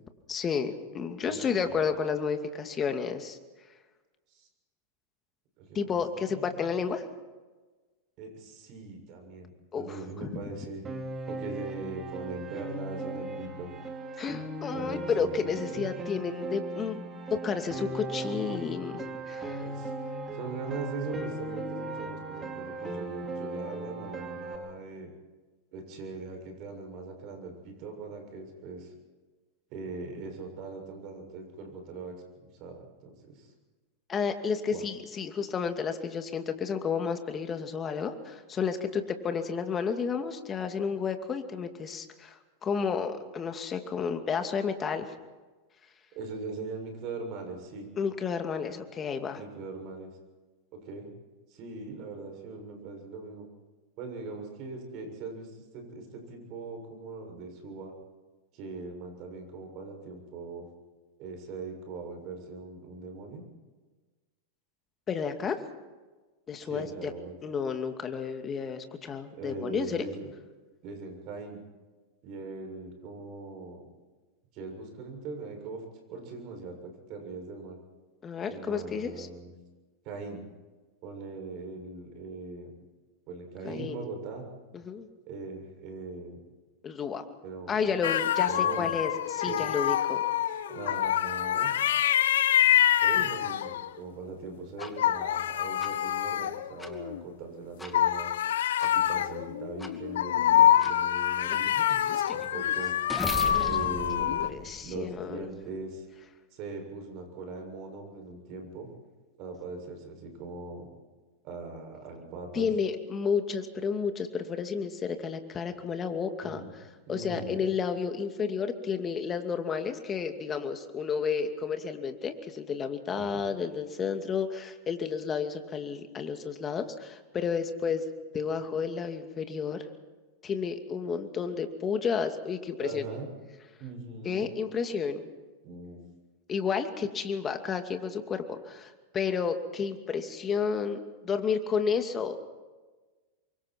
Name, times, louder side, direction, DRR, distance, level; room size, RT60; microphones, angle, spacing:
voice 1, 0.3-3.4 5.7-7.0 9.7-10.3 14.2-17.2 17.4-19.6 34.1-45.1 48.0-49.4 65.1-65.6 66.5-67.1 67.4-70.0 78.2-79.3 83.6-84.0 84.7-85.1 86.8-87.2 87.7-90.2 93.1-93.3 103.5-103.8 104.5-105.5 112.5-116.6 117.1-128.0 128.3-129.9 130.4-133.1 134.2-135.3 136.5-142.4, left 6 dB, 25° left, 6 dB, 2.5 m, -31 dB
voice 2, 1.2-1.8 4.3-4.5 5.6-6.7 8.2-9.5 9.7-10.8 11.3-13.7 14.7-15.9 18.1-19.1 19.5-25.1 25.7-28.9 29.7-32.2 32.6-33.5 34.7-34.8 46.1-47.9 49.3-50.1 50.8-51.1 51.5-53.5 54.0-57.9 58.5-60.6 61.2-63.4 66.6-67.3 69.3-70.3 70.8-71.6 72.2-73.9 74.5-75.8 76.1-77.8 78.5-79.5 80.0-80.4 81.0-82.7 83.3-84.5 85.3-86.4 87.4-88.0 88.5-88.9 89.4-89.6 90.7-91.7 93.0-98.3 98.8-101.8 102.3-102.9 103.6-104.5 104.8-106.1 106.5-108.9 109.4-110.9 111.4-112.7 116.4-116.7 117.1-117.6 123.1-123.4 132.8-133.3 133.8-134.5 135.6-136.0, right 3 dB, 50° right, 4 dB, 7.0 m, -40 dB
Piano, 10.8-24.6, right 2 dB, 25° right, 3.9 m, -38 dB
sound 1, 88.0-94.0 94.8-97.2 97.9-104.5, left 11 dB, 70° left, 0.8 m, -26 dB
sound 2, 94.8-94.9 95.8-95.9 96.8-96.9 97.8-97.9 98.8-98.9 99.8-99.9 100.8-100.9 101.5-105.4, left 1 dB, 10° left, 2.6 m, -39 dB
28.0 x 24.0 x 4.7 m, 1.3 s
hypercardioid pair, 95°, 0 cm